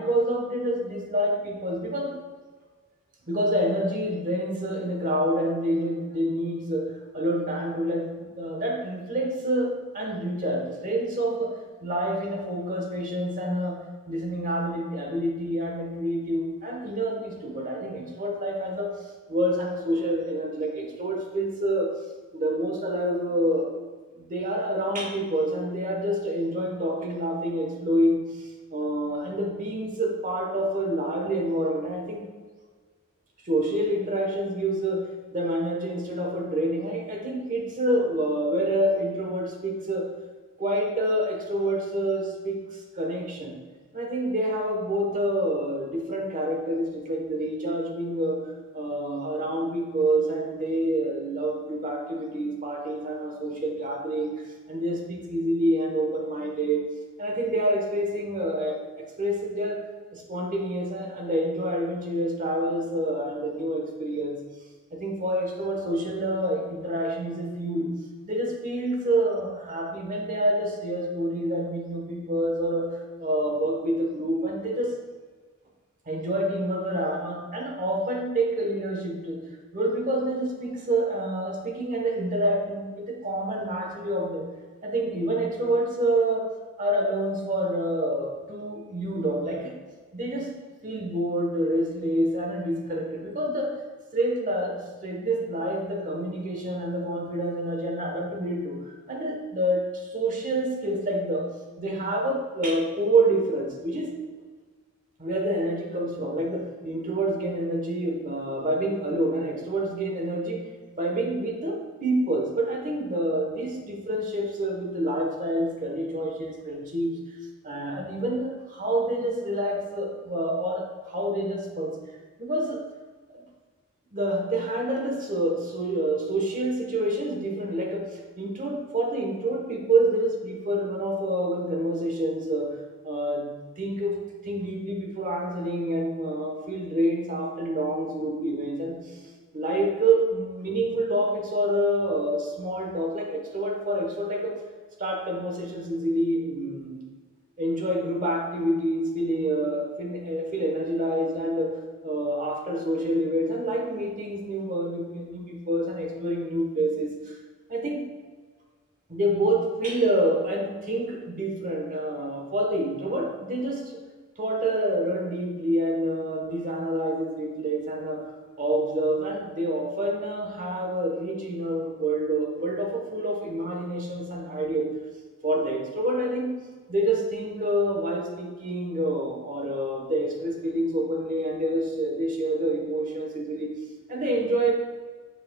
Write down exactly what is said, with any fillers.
because of they just dislike people because because the energy drains uh, in the crowd and they need they needs uh, alone time to like uh, that reflects uh, and recharge the strengths of life in a focus patience and uh, listening ability ability and a creative and inner peace too. But I think extrovert life has a words and a social energy. Like extroverts feels uh, the most alive uh, they are around people and they are just enjoying talking laughing exploring uh, and the being part of a lively environment. And I think social interactions gives uh, them energy instead of a draining. I, I think it's uh, uh, where uh, introvert speaks uh, quite uh, extroverts uh, speaks connection. And I think they have uh, both uh, different characteristics like the recharge being uh, uh, around people and they uh, love group activities parties and a social gathering and they speaks easily and open minded. And I think they are expressing uh, expressing their spontaneous and, and the enjoy adventurous travels uh, and the new experience. I think for extroverts, social uh, interaction is a fuel. They just feels uh, happy when they are just share stories and meet new people or uh, work with a group, and they just enjoy teamwork uh, and often take a leadership to- role because they just speaks uh, uh, speaking and interacting with the common naturally of them. I think even extroverts uh, are alone for uh, too live long. Like they just feel bored, restless, and disconnected because the strength uh, strength lies the communication and the confidence, energy, and adaptability too. And the, the social skills like the they have a uh, core difference, which is where the energy comes from. Like the introverts gain energy uh, by being alone, and extroverts gain energy by being with the peoples. But I think the these different shapes uh, with the lifestyles, career choices, friendships, uh, and even how they just relax uh, uh, or how they just function. Because the they handle the so, so, uh, social situations differently. Like uh, intro for the introvert people, they just prefer one of uh, one conversations, uh, uh, think think deeply before answering, and uh, feel drains after long group events, and like uh, meaningful topics or uh, small talk. Like extrovert for extrovert, like uh, start conversations easily. mm, Enjoy group activities, feel uh, feel, uh, feel energized, and uh, after social events, and like meetings, new uh, new, new people, and exploring new places. I think they both feel uh, and think different. Uh, for the introvert, they just thought uh, run deeply and uh, these analyzes, reflects, and uh, observe, and they often uh, have a rich inner world, uh, world of a full of imaginations and ideas. For the extrovert, I think they just think uh, while speaking, uh, or uh, they express feelings openly, and they, just, they share their emotions easily, and they enjoy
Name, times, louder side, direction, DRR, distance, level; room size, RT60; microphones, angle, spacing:
voice 1, 0.0-2.2 3.3-18.9 19.3-22.0 22.3-23.7 24.1-32.2 33.4-40.1 40.6-43.6 43.9-54.3 54.7-56.8 57.2-59.8 60.1-64.4 64.9-67.9 68.2-75.0 76.1-79.5 79.7-84.5 84.8-86.5 86.8-89.7 90.1-90.6 90.8-93.8 94.1-98.8 99.1-101.5 101.8-104.2 105.2-110.6 110.9-117.2 117.6-122.0 122.4-122.8 123.3-123.4 124.1-132.8 133.0-144.5 145.0-147.0 147.6-157.4 157.7-158.1 159.1-163.9 164.4-168.3 168.6-174.9 175.4-176.5 176.9-183.7 184.1-184.7, right 1 dB, 40° right, 1 dB, 1.1 m, -27 dB
7.1 x 6.3 x 2.3 m, 1.4 s
head